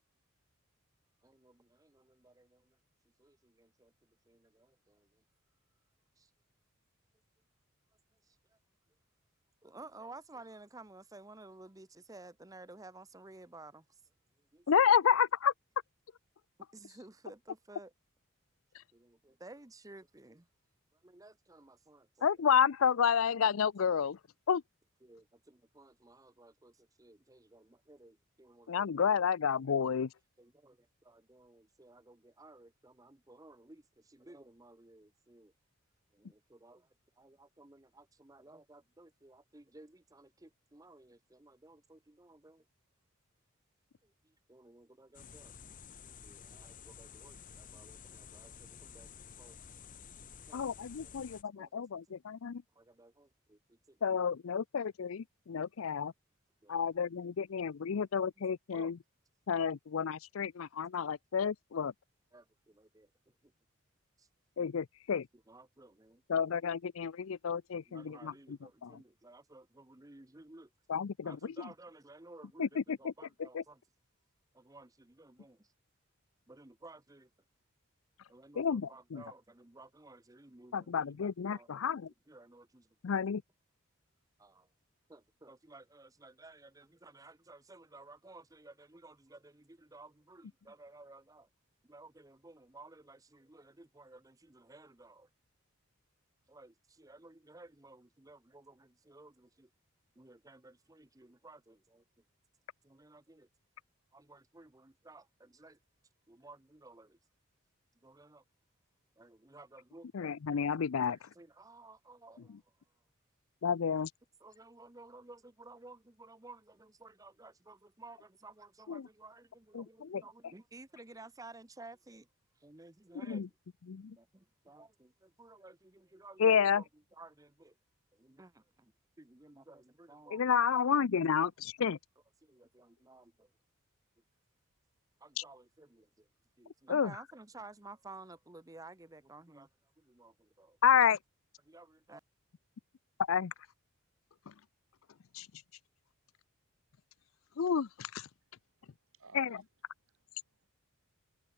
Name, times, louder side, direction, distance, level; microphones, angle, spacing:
voice 1, 1.2-2.8 3.2-3.9 4.3-5.2 6.2-6.3 8.2-8.6 9.6-14.0 14.5-14.7 16.7-17.9 18.9-20.5 21.0-22.3 25.0-29.4 30.4-35.5 36.1-36.9 37.2-42.6 44.0-45.5 46.2-49.1 49.4-49.6 50.5-51.2 51.6-51.8 52.7-54.0 56.6-56.9 57.9-58.3 58.7-58.9 62.3-63.1 64.2-64.3 65.3-66.2 67.9-70.7 71.2-73.8 74.5-75.7 76.5-77.3 78.3-83.2 84.4-84.7 85.1-91.5 91.9-95.3 96.5-99.7 100.2-102.0 102.8-103.5 104.1-105.8 106.3-107.2 108.0-108.4 109.2-110.3 111.1-112.6 114.4-122.3 122.6-123.5 124.2-127.7 128.1-128.9 129.2-130.5 132.4-133.5 135.2-136.3 136.6-139.7 140.0-140.8 141.6-142.2, right 2 dB, 15° right, 0.8 m, -55 dB
voice 2, 14.7-15.5 22.2-24.2 24.5-24.6 28.7-30.1 50.5-52.6 54.0-56.1 56.7-59.0 59.5-61.9 64.6-65.3 66.3-68.3 68.8-68.9 70.9-71.7 72.6-73.1 73.4-73.6 78.6-79.2 80.7-82.1 83.0-83.4 110.1-111.2 113.6-114.1 118.9-119.1 119.7-120.2 123.3-123.5 123.9-124.2 126.4-126.8 130.3-132.0 135.4-135.5 136.9-137.1 140.8-141.2 143.3-143.5 144.5-144.6 145.3-145.5 147.6-148.2 149.3-149.5, left 7 dB, 75° left, 0.5 m, -30 dB
sound 1, 45.1-51.4, left 6 dB, 40° left, 1.5 m, -52 dB
voice 3, 148.6-149.6 150.0-150.7, right 3 dB, 80° right, 6.7 m, -60 dB
head